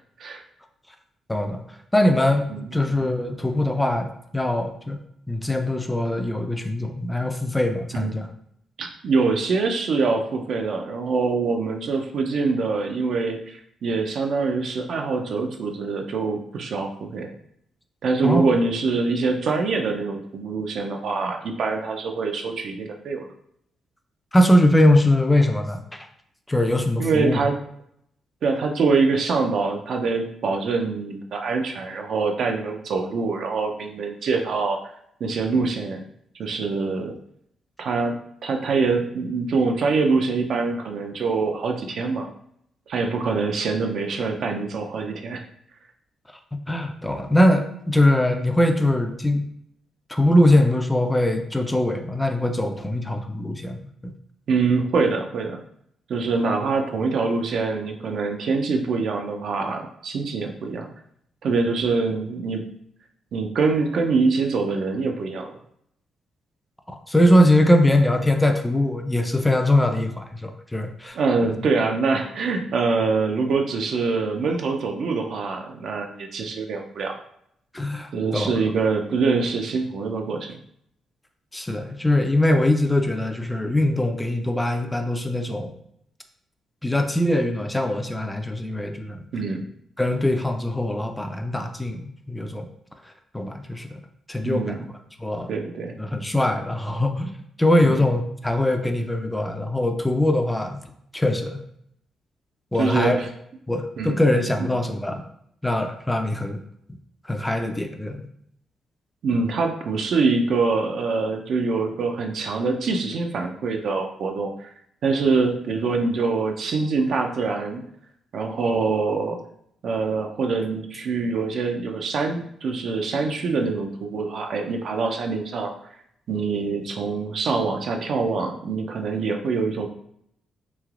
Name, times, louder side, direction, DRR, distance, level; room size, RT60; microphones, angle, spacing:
voice 1, 1.3-1.6 1.9-2.5 2.7-5.0 5.3-8.3 18.2-18.4 24.3-26.1 26.5-27.4 46.7-49.5 50.1-54.1 66.9-71.2 71.4-71.6 77.7-78.5 81.5-85.7 86.8-89.2 90.0-92.7 93.3-94.0 94.3-94.8 95.2-95.5 96.0-97.3 97.6-100.8 101.1-101.6 102.7-103.2 103.7-105.2 105.6-106.6 107.3-108.2, left 1 dB, 10° left, 5 dB, 0.3 m, -22 dB
voice 2, 8.8-17.3 18.0-23.3 27.0-27.6 28.4-34.8 35.2-36.0 36.4-37.2 37.8-38.1 38.4-42.3 42.9-45.4 54.5-55.6 56.1-60.9 61.4-62.7 63.3-65.5 71.1-77.2 78.1-80.6 89.3-89.7 94.5-94.9 95.5-96.0 97.8-98.0 102.8-103.3 104.0-104.2 109.2-114.7 115.0-117.8 118.3-119.4 119.8-125.7 126.3-129.9, right 4 dB, 65° right, 3 dB, 0.4 m, -24 dB
3.2 x 2.8 x 2.4 m, 0.71 s
cardioid pair, 100°, 0 cm